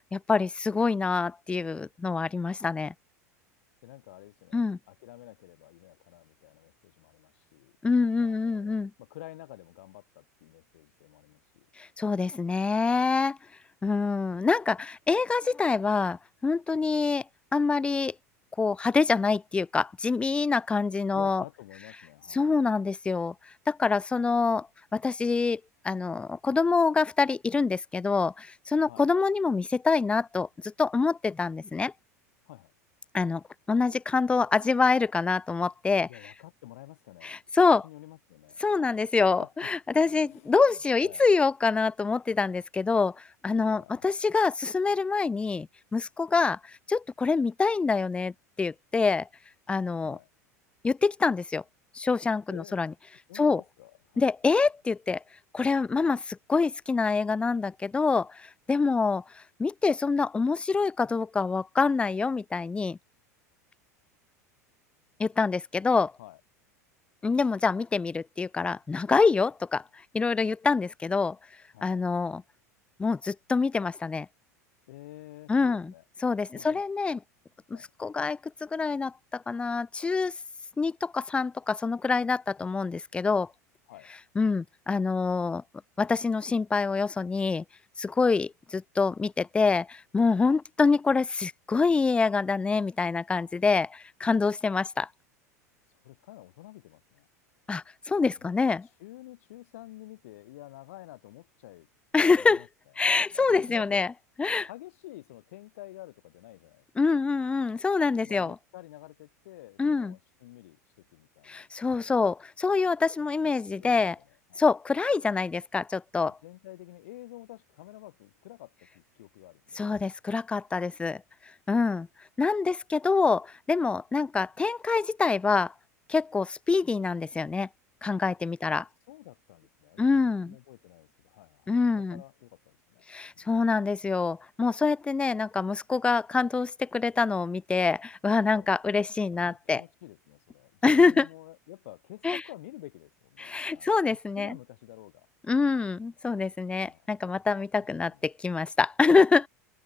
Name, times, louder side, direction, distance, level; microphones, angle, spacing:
voice 1, 0.1-2.9 4.5-4.8 7.8-8.9 11.8-13.4 13.8-17.2 17.5-18.1 18.6-21.4 22.3-23.3 23.7-24.7 24.9-31.9 33.1-33.4 33.7-36.1 37.2-37.8 38.6-49.3 49.7-50.2 50.8-51.6 51.9-52.9 53.3-53.6 54.2-55.2 55.5-63.0 65.2-66.1 67.2-69.8 70.1-71.4 71.8-72.4 73.0-74.3 75.5-75.9 76.2-77.2 78.0-80.3 80.8-83.5 84.4-85.6 86.0-87.6 88.0-95.1 97.7-98.8 102.1-102.6 103.0-104.1 104.4-104.7 107.0-108.5 109.8-110.1 111.5-114.2 114.6-116.4 119.8-121.2 121.7-122.1 122.4-125.7 126.1-127.7 128.0-128.8 130.0-130.6 131.7-132.2 133.1-139.8 140.8-141.3 142.2-142.4 143.4-144.5 145.5-149.5, left 4 dB, 10° left, 0.5 m, -26 dB
voice 2, 3.8-7.8 8.2-11.7 21.1-22.4 28.8-29.1 32.4-32.7 36.1-37.4 37.7-38.6 38.9-39.1 39.4-39.7 40.2-41.2 43.6-44.1 50.0-50.3 52.5-52.8 53.3-54.3 66.2-66.4 71.7-72.0 74.9-76.0 76.5-76.8 77.7-77.9 83.9-84.1 95.8-97.3 98.4-101.9 102.4-102.7 103.3-104.1 104.6-107.1 108.2-111.7 113.8-114.7 116.3-119.9 128.7-133.0 133.3-133.5 138.5-138.7 139.3-145.3 146.8-147.1 148.1-148.2, left 17 dB, 60° left, 3.1 m, -49 dB
figure-of-eight pair, 80°, 9 cm